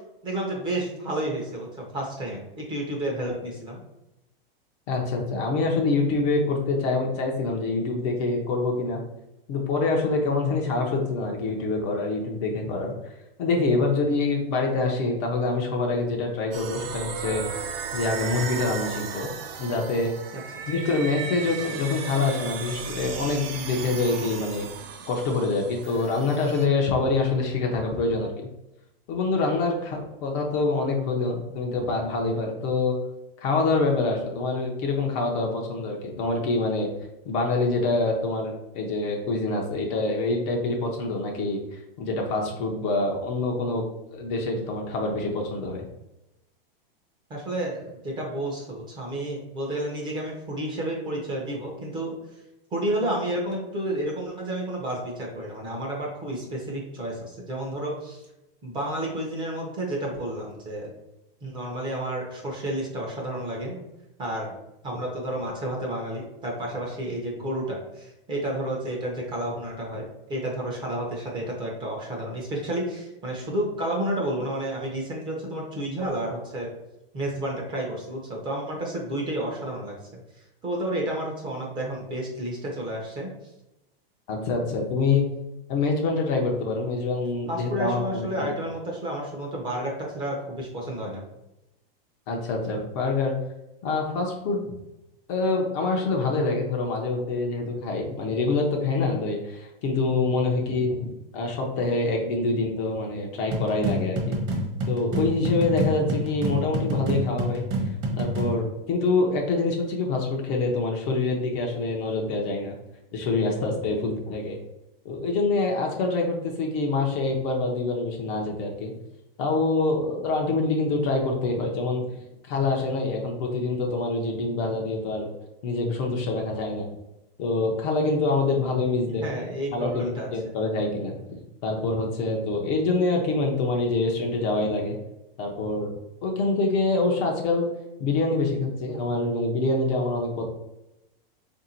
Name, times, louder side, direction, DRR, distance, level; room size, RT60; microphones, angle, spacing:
voice 1, 0.2-1.7 1.9-3.8 20.3-20.4 47.3-52.1 52.7-58.2 58.6-60.9 61.4-63.8 64.2-64.6 64.8-76.7 77.1-79.9 80.6-83.3 87.5-91.2 129.0-130.5, right 1 dB, 15° right, -2 dB, 0.7 m, -31 dB
voice 2, 4.9-9.0 9.5-12.9 13.4-17.4 17.9-19.3 19.6-20.1 20.7-24.7 25.1-28.3 29.1-33.0 33.4-36.9 37.3-41.6 42.0-43.8 44.1-45.9 84.3-85.3 85.7-88.5 92.3-93.3 93.8-94.7 95.3-101.0 101.3-104.4 104.9-107.6 108.2-112.8 113.1-114.6 115.0-118.9 119.4-122.1 122.5-125.3 125.6-126.9 127.4-129.3 129.7-135.0 135.4-137.7 138.0-140.4, left 3 dB, 35° left, 1 dB, 0.6 m, -25 dB
sound 1, 16.5-26.7, right 6 dB, 75° right, 0.7 m, -35 dB
sound 2, 103.5-108.6, right 1 dB, 40° right, 1.3 m, -28 dB
3.5 x 2.6 x 4.2 m, 0.92 s
supercardioid pair, 155°, 29 cm